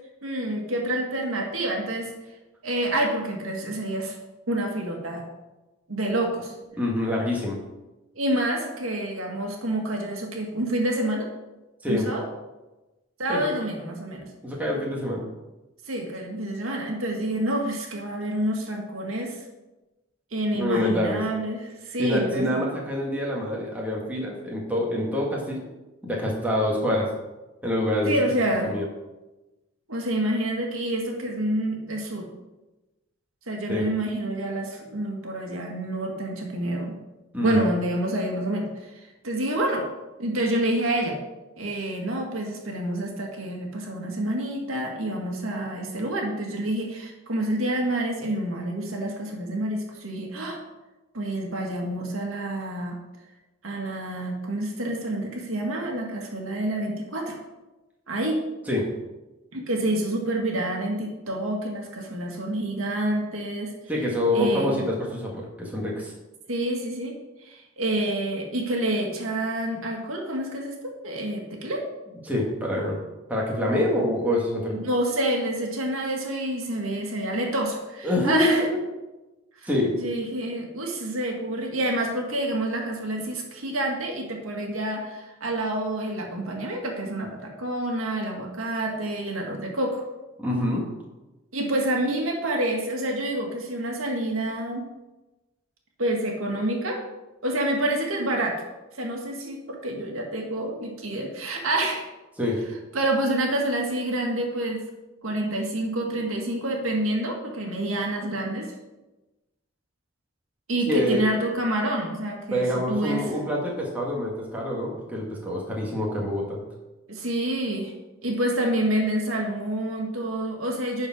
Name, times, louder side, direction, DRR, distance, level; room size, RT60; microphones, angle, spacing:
voice 1, 0.2-2.1 2.6-4.2 4.5-5.2 5.9-6.5 8.2-11.3 11.9-12.2 13.2-14.3 15.9-19.4 20.3-22.6 28.0-28.7 29.9-32.3 33.5-37.0 37.4-38.9 39.2-39.8 40.2-41.2 41.6-50.6 51.1-53.0 53.6-57.4 58.1-58.4 59.5-63.7 64.3-64.8 66.5-71.8 74.7-78.6 79.6-90.0 91.5-94.9 96.0-97.0 97.4-98.5 98.9-102.1 102.9-104.8 105.2-108.7 110.7-113.3 117.1-117.9 118.2-121.1, right 1 dB, 85° right, 1 dB, 1.9 m, -28 dB
voice 2, 6.8-7.6 11.8-12.1 13.3-13.5 14.4-15.2 20.5-21.2 22.0-25.6 26.0-27.1 27.6-28.2 28.7-28.9 33.7-33.9 37.3-37.6 58.7-58.9 63.9-66.1 72.2-73.0 73.3-74.7 78.0-78.8 79.7-79.9 90.4-90.8 102.4-102.6 110.9-111.3 112.5-116.6, left 1 dB, 10° right, -3 dB, 1.8 m, -26 dB
9.6 x 4.7 x 6.1 m, 1.1 s
head